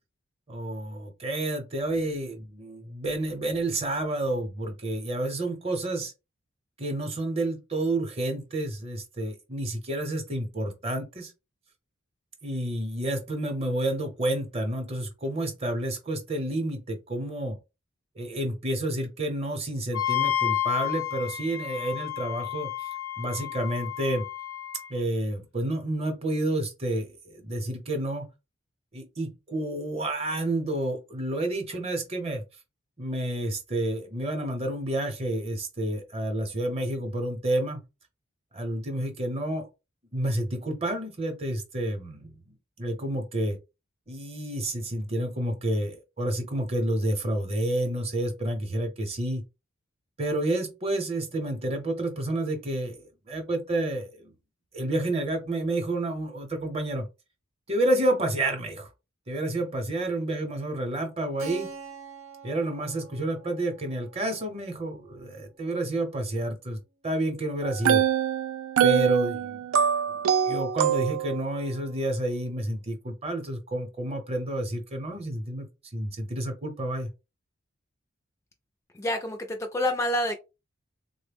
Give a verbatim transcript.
O quédate, oye, mm, ven ven el sábado, porque y a veces son cosas que no son del todo urgentes, este, ni siquiera es, este, importantes, y ya después me me voy dando cuenta, ¿no? Entonces, ¿cómo establezco este límite? ¿Cómo, eh, empiezo a decir que no sin sentirme culpable? Pero sí, en, eh, en el trabajo, básicamente, eh, pues no no he podido, este, decir que no. Y y cuando lo he dicho, una vez que me me, este, me iban a mandar un viaje, este, a la Ciudad de México por un tema, al último dije que no, me sentí culpable, fíjate, este, mm, eh, como que, y se sintieron como que, ahora sí como que los defraudé, no sé, esperaban que dijera que sí, pero ya después, este, me enteré por otras personas de que, haz de cuenta, el viaje en el G A C me me dijo una un otro compañero: "Te hubieras ido a pasear", me dijo, "te hubieras ido a pasear, un viaje más o menos relámpago ahí, era nomás escuchar las pláticas que ni al caso", me dijo, eh, "te hubieras ido a pasear, entonces, está bien que no hubieras ido". Pero yo cuando dije que no, y esos días ahí me sentí culpable, entonces, ¿cómo cómo aprendo a decir que no? Sin sentirme sin sentir esa culpa, vaya. Ya, como que te tocó la mala de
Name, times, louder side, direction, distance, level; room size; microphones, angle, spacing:
voice 1, 0.5-6.1 6.8-11.3 12.4-17.6 18.2-22.9 23.2-24.3 24.9-28.3 28.9-32.4 33.0-37.9 38.5-39.7 40.1-43.6 44.1-49.4 50.2-54.3 54.7-57.1 57.7-58.9 59.3-61.7 62.4-66.8 67.0-68.0 68.8-69.7 70.1-77.1, right 1 dB, 30° right, 0.7 m, -30 dB
Wind instrument woodwind instrument, 19.9-24.9, left 11 dB, 75° left, 0.6 m, -31 dB
Keyboard (musical), 61.4-65.9, right 4 dB, 70° right, 0.7 m, -45 dB
sound 1, 67.6-71.6, right 8 dB, 90° right, 0.3 m, -25 dB
voice 2, 78.9-80.3, left 1 dB, 15° left, 0.3 m, -27 dB
3.5 x 2.0 x 3.4 m
head